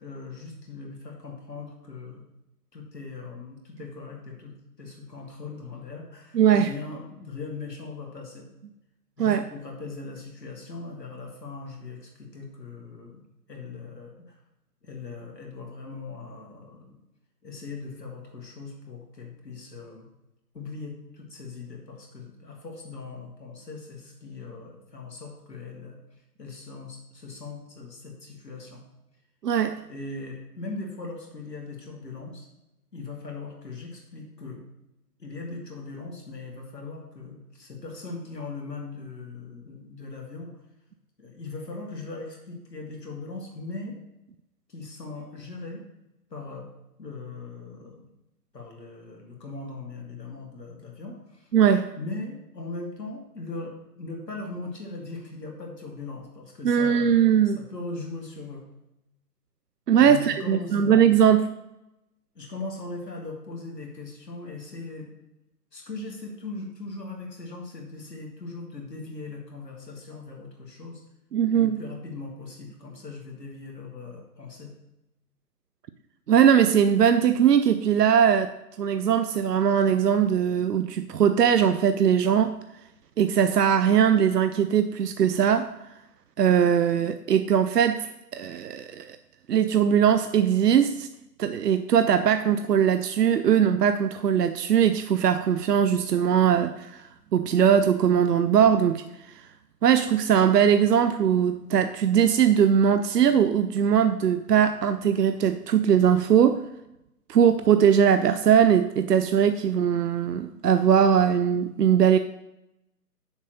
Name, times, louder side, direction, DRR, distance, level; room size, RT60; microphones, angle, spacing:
voice 1, 0.0-2.2 2.7-8.5 9.2-13.2 13.5-14.4 14.8-17.0 17.4-20.1 20.5-26.0 26.4-28.8 29.9-32.5 32.9-34.6 35.2-40.5 41.2-44.0 44.7-45.8 46.3-46.7 47.0-48.1 48.5-51.5 52.0-58.6 60.0-61.0 62.3-65.1 65.7-71.0 71.5-74.7, left 3 dB, 85° left, 0 dB, 2.7 m, -39 dB
voice 2, 6.3-6.7 9.2-9.4 29.4-29.8 51.5-51.9 56.6-57.6 59.9-61.5 71.3-71.8 76.3-82.6 83.2-85.7 86.4-89.2 89.5-91.1 91.4-99.0 99.4-99.5 99.8-106.6 107.3-112.2, right 8 dB, 75° right, 10 dB, 0.6 m, -20 dB
7.0 x 4.5 x 6.5 m, 0.89 s
figure-of-eight pair, 155°, 48 cm